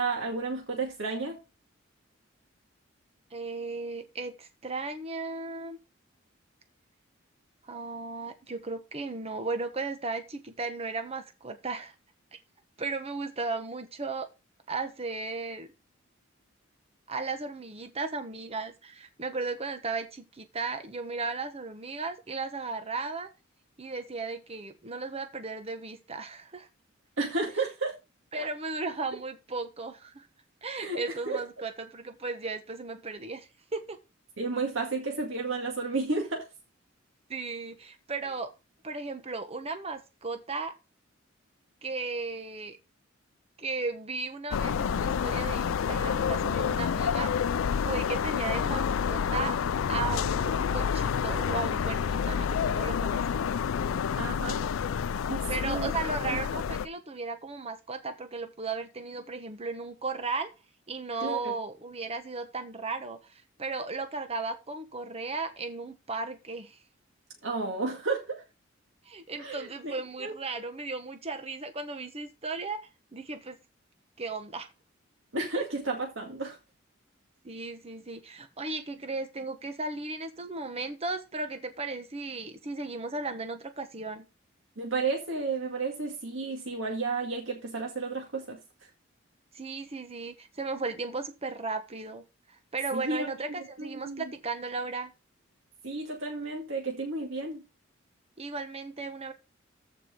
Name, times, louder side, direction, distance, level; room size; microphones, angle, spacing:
voice 1, 0.0-1.4 27.2-28.0 28.3-28.5 30.8-31.0 31.3-31.4 34.4-36.5 54.2-54.7 55.3-55.9 56.3-56.4 61.2-61.5 67.4-68.4 69.4-69.9 70.2-70.6 75.3-76.6 84.8-88.6 92.9-93.3 93.8-94.2 95.8-97.6, right 3 dB, 70° right, 2.1 m, -32 dB
voice 2, 3.3-5.8 7.6-11.9 12.3-12.4 12.8-14.3 14.7-15.7 17.1-23.3 23.8-26.7 28.3-30.3 30.6-34.0 37.3-38.5 38.8-40.7 41.8-42.8 43.6-49.6 49.9-53.5 55.5-60.5 60.9-66.8 69.0-73.6 74.2-74.7 77.4-84.3 89.5-95.1 98.4-99.3, right 3 dB, 30° right, 1.1 m, -36 dB
sound 1, 44.5-56.9, left 7 dB, 85° left, 0.4 m, -29 dB
14.0 x 4.9 x 3.7 m
head